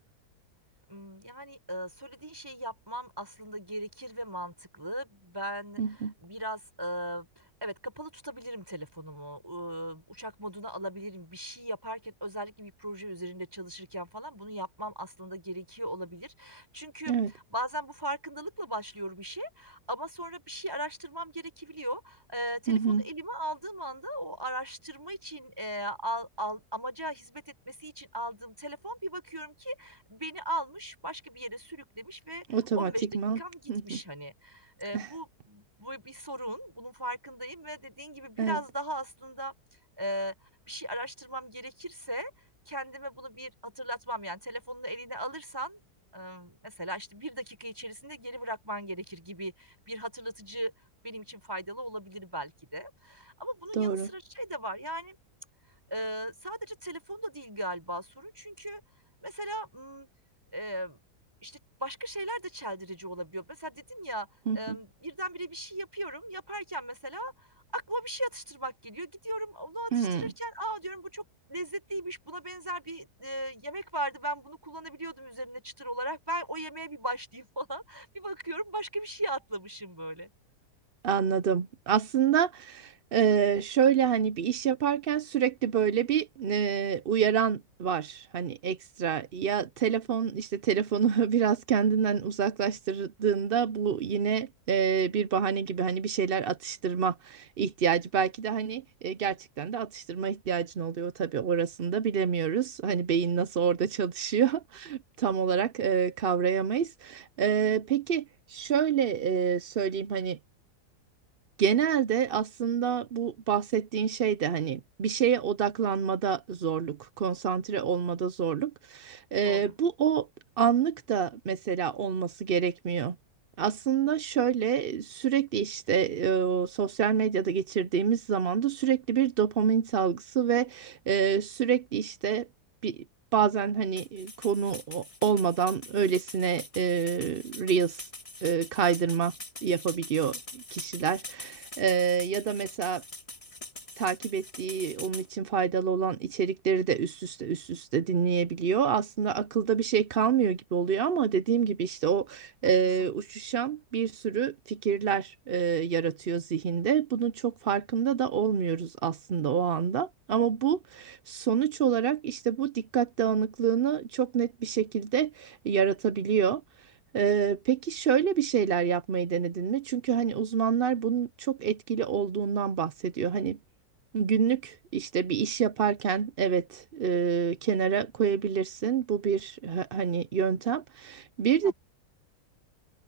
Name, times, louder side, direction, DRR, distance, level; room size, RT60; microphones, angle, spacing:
voice 1, 0.9-33.1 33.4-39.5 40.0-40.3 40.7-42.3 42.7-45.8 46.1-50.7 51.0-55.2 55.9-58.8 59.2-60.1 60.5-61.0 61.4-64.3 64.5-67.3 67.7-80.3 119.4-119.7 153.0-153.1 181.6-181.7, right 1 dB, 15° right, 5.9 m, -37 dB
voice 2, 5.8-6.1 17.1-17.3 22.7-23.0 32.5-33.4 33.7-34.0 34.9-35.1 38.4-38.6 53.7-54.1 64.5-64.8 69.9-70.3 81.0-110.4 111.6-120.3 120.6-123.2 123.6-132.5 132.8-133.0 133.3-138.1 138.4-139.3 139.6-143.0 144.0-166.6 167.1-173.6 174.1-181.7, right 7 dB, 60° right, 0.6 m, -27 dB
sound 1, 134.0-145.3, left 2 dB, 20° left, 2.2 m, -44 dB
open air
omnidirectional pair, 1.8 m